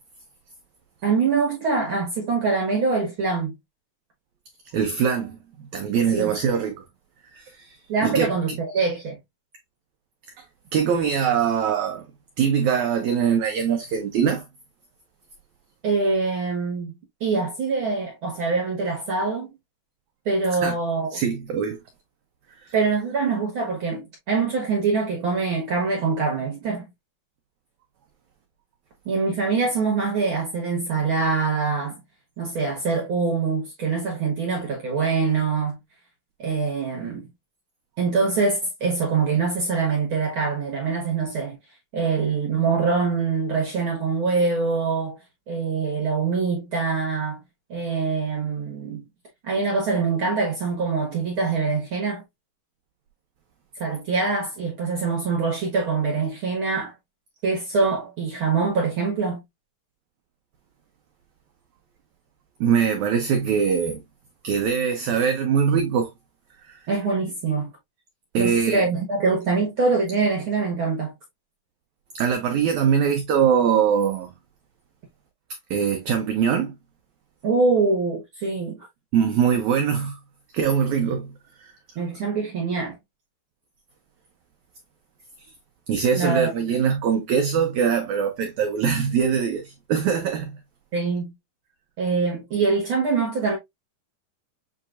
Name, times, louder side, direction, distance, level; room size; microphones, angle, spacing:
voice 1, 1.0-3.5 6.1-6.3 7.9-9.2 15.8-16.9 17.2-19.5 20.2-21.2 22.7-26.9 29.0-32.0 32.4-35.8 36.4-37.3 38.0-41.6 41.9-45.2 45.5-47.4 47.7-49.0 49.4-52.2 53.8-56.9 57.4-59.4 66.9-67.7 68.4-71.1 77.4-78.9 81.9-83.0 86.1-86.5 90.9-91.3 92.0-93.6, right 4 dB, 60° right, 1.3 m, -24 dB
voice 2, 4.7-5.4 5.7-6.8 7.3-7.8 8.0-8.3 10.4-10.5 10.7-12.1 12.4-14.4 20.6-20.7 21.1-21.8 22.6-22.7 62.6-64.0 64.4-66.1 66.7-66.8 68.3-68.9 72.2-74.3 75.7-76.7 79.1-80.2 80.5-81.3 81.6-81.7 85.9-90.6, right 7 dB, 85° right, 1.6 m, -22 dB
7.6 x 2.8 x 2.4 m
omnidirectional pair, 4.2 m